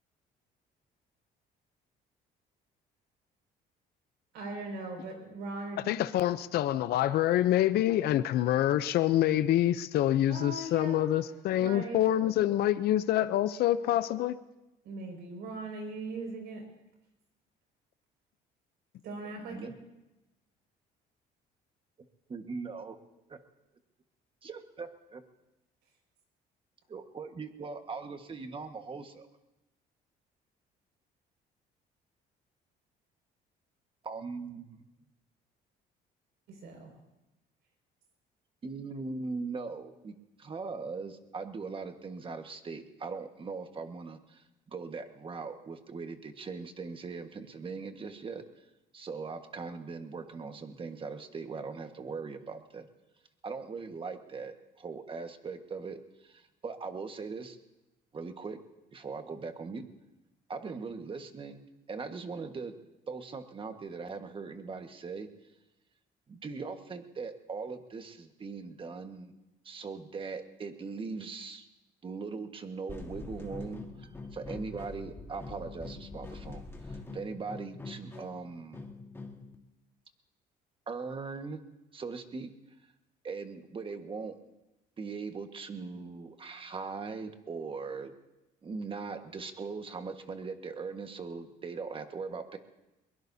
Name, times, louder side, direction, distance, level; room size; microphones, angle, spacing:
voice 1, 4.3-6.0 10.3-11.2 11.5-12.0 14.8-16.7 19.0-19.7 36.5-36.9, right 2 dB, 80° right, 5.7 m, -40 dB
voice 2, 5.9-14.4, left 12 dB, 70° left, 0.6 m, -26 dB
voice 3, 19.4-19.7 22.3-23.0 23.3-23.4 24.4-25.2 26.9-29.3 34.0-34.8 38.6-48.4 48.9-52.9 53.4-57.6 58.1-58.6 58.9-59.9 60.5-61.6 61.9-62.7 63.1-65.3 66.3-69.3 69.6-71.6 72.0-78.9 80.9-81.6 81.9-82.5 83.2-84.3 85.0-88.1 88.6-92.6, right 4 dB, 30° right, 1.5 m, -40 dB
sound 1, 72.9-79.5, left 3 dB, 15° left, 1.7 m, -44 dB
22.5 x 22.0 x 2.8 m
cardioid pair, 110°, 17 cm